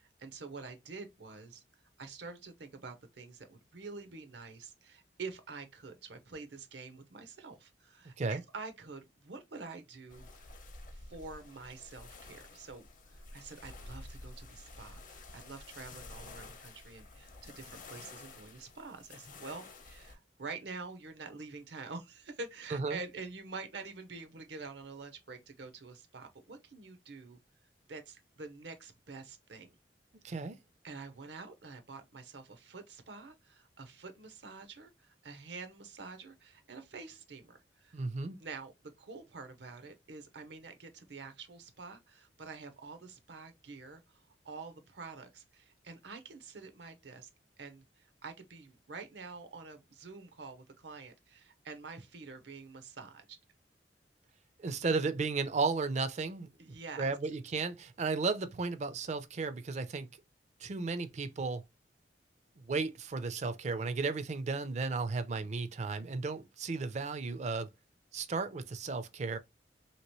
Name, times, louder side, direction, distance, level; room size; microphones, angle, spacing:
voice 1, 0.0-1.6 2.0-10.5 10.9-27.4 27.9-29.7 30.8-38.0 38.4-47.3 47.6-53.4 56.6-57.1, right 4 dB, 80° right, 0.7 m, -47 dB
sound 1, 10.1-20.2, left 3 dB, 50° left, 0.6 m, -51 dB
voice 2, 30.2-30.6 37.9-38.4 54.6-60.1 60.6-61.6 62.7-67.7 68.1-69.4, right 4 dB, 40° right, 0.4 m, -34 dB
2.9 x 2.9 x 3.0 m
head